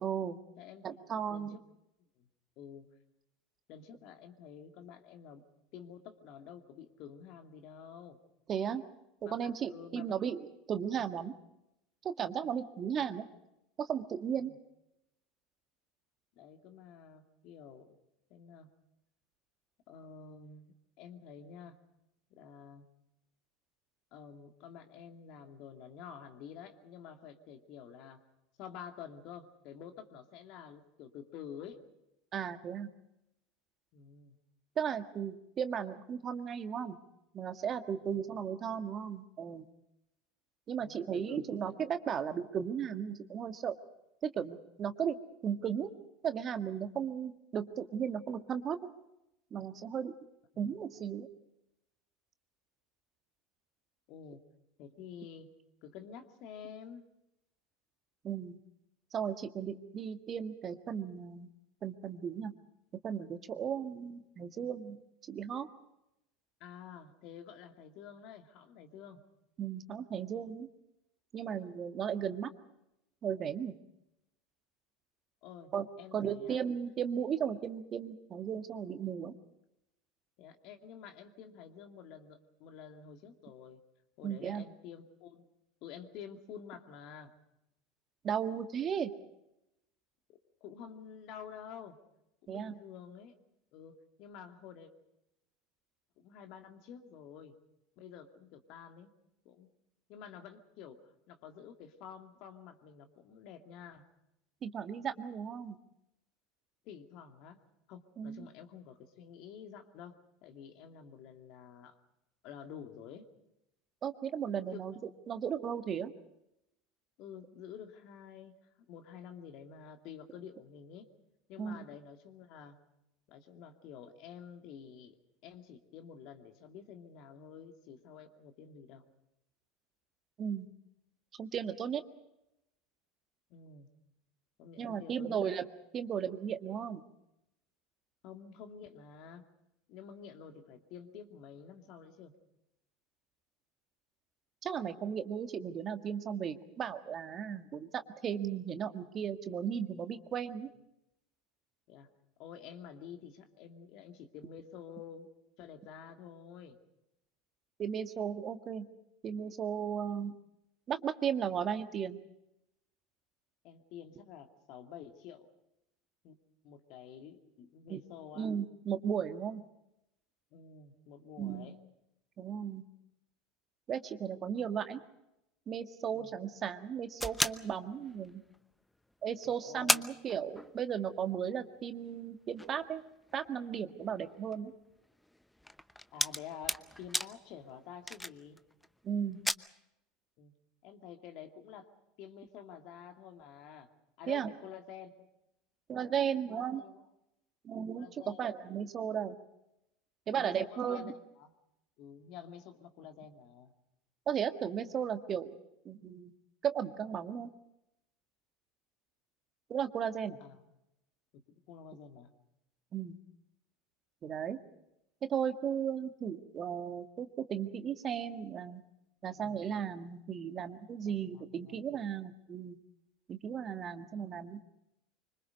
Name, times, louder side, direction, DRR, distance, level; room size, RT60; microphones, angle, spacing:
voice 1, 0.0-0.4 0.8-1.6 8.5-8.8 9.2-10.4 10.7-11.3 12.0-13.3 13.8-14.5 32.3-32.9 34.7-37.0 37.3-39.7 40.7-43.8 44.2-45.2 45.4-45.9 46.2-48.8 49.5-50.1 50.6-51.3 58.2-58.6 59.1-61.5 61.8-62.6 63.0-65.0 65.3-65.7 69.6-70.7 71.3-72.5 73.2-73.7 75.7-75.8 76.1-79.3 84.2-84.6 88.2-89.1 92.5-92.8 104.6-105.8 108.2-108.5 114.0-114.9 115.3-116.1 121.6-121.8 130.4-130.7 131.4-132.0 134.8-135.6 135.9-137.0 144.6-150.7 157.8-158.9 159.2-160.3 160.9-162.2 167.9-168.0 168.3-169.6 171.4-171.7 172.4-172.8 173.9-175.0 175.7-178.4 179.2-183.0 183.3-184.7 189.0-189.4 194.3-194.5 195.9-196.8 197.6-199.4 200.3-201.1 204.3-205.5 205.8-206.3 206.6-207.5 209.7-210.4 212.9-213.2 214.2-214.6 215.3-218.8 219.2-222.8 223.3-224.6, right 8 dB, 35° right, 8 dB, 1.7 m, -35 dB
voice 2, 0.6-1.5 2.2-2.3 2.6-2.9 3.7-5.4 5.7-8.2 9.2-10.2 14.3-14.6 16.4-17.9 18.3-18.7 19.9-21.8 22.4-22.9 24.1-28.2 28.6-31.8 33.9-34.4 38.0-38.5 40.8-41.7 42.3-42.4 50.5-50.8 54.1-54.4 54.8-55.5 55.8-57.1 66.6-69.2 75.4-76.6 80.4-83.8 84.2-85.5 85.8-87.3 90.3-92.0 92.5-93.3 93.7-94.9 96.2-97.6 98.0-99.1 99.4-99.7 100.1-104.1 106.8-107.6 107.9-110.2 110.4-112.0 112.4-113.3 114.7-114.9 117.2-118.6 118.9-121.1 121.5-122.8 123.3-125.2 125.4-129.0 133.5-133.9 134.6-135.5 138.2-139.5 139.9-142.3 151.9-152.1 152.4-155.3 155.6-156.8 160.1-160.2 163.6-165.5 166.2-166.4 166.6-168.5 170.5-171.7 176.1-176.3 179.4-180.0 186.1-188.6 190.4-190.5 190.8-191.9 192.2-193.9 194.2-195.3 196.5-197.0 197.8-198.4 200.3-201.5 202.0-203.7 210.4-210.6 211.3-212.3 219.3-219.8 221.0-221.8 224.3-224.4, left 8 dB, 55° left, 5 dB, 2.5 m, -50 dB
sound 1, 177.2-178.6 179.1-179.2 179.4-179.5 179.9-181.1 181.4-181.5 182.0-188.9 189.2-189.5, left 1 dB, 5° left, 0.9 m, -36 dB
25.5 x 25.0 x 5.3 m, 0.86 s
hypercardioid pair, 75°, 0 cm